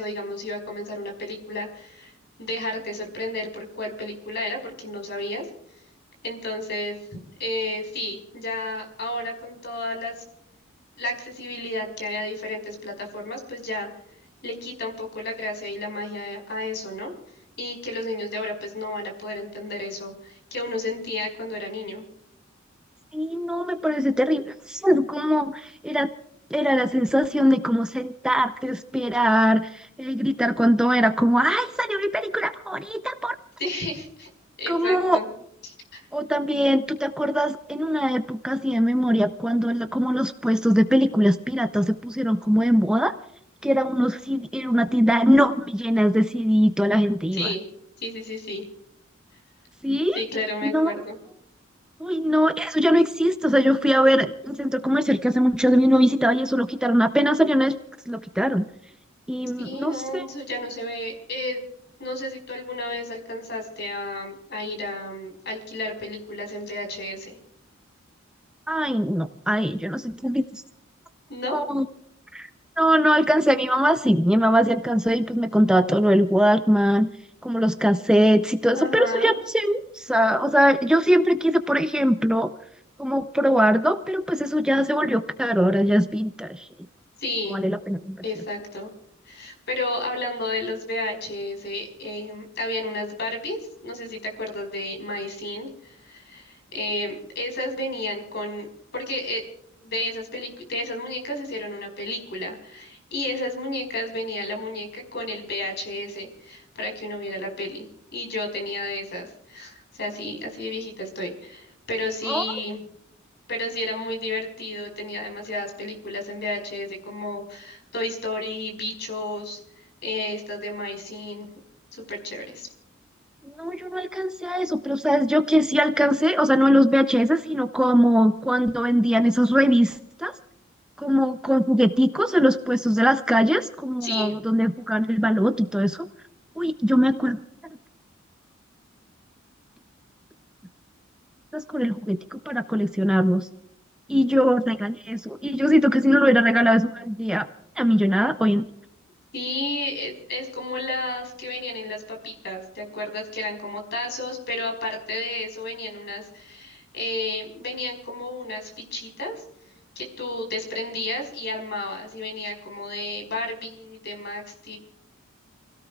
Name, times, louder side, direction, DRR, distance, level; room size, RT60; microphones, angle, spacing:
voice 1, 0.0-2.1 2.4-5.5 6.2-10.2 11.0-13.9 14.4-17.1 17.6-22.0 33.6-34.3 34.6-35.3 35.6-36.0 47.3-47.6 48.0-48.6 50.1-51.2 59.6-61.6 62.0-67.4 71.3-71.6 78.7-79.3 87.2-87.6 88.2-88.9 89.3-98.7 98.9-99.5 99.8-107.9 108.1-112.8 113.5-119.6 120.0-121.5 121.9-122.7 134.0-134.4 149.3-159.4 159.9-164.8, left 1 dB, 55° left, 4 dB, 5.0 m, -32 dB
voice 2, 23.1-26.1 26.5-33.4 34.7-35.2 36.1-43.1 43.6-47.5 49.8-50.2 50.6-50.9 52.0-57.8 58.1-58.7 59.3-60.3 68.7-70.6 71.5-71.9 72.3-72.5 72.8-77.1 77.4-82.5 83.0-86.7 87.5-88.2 112.3-112.4 123.4-130.3 131.0-136.1 136.6-137.4 141.5-143.5 144.1-147.5 147.8-148.7, equal, 5° right, 8 dB, 0.6 m, -21 dB
29.0 x 17.0 x 2.4 m, 0.74 s
head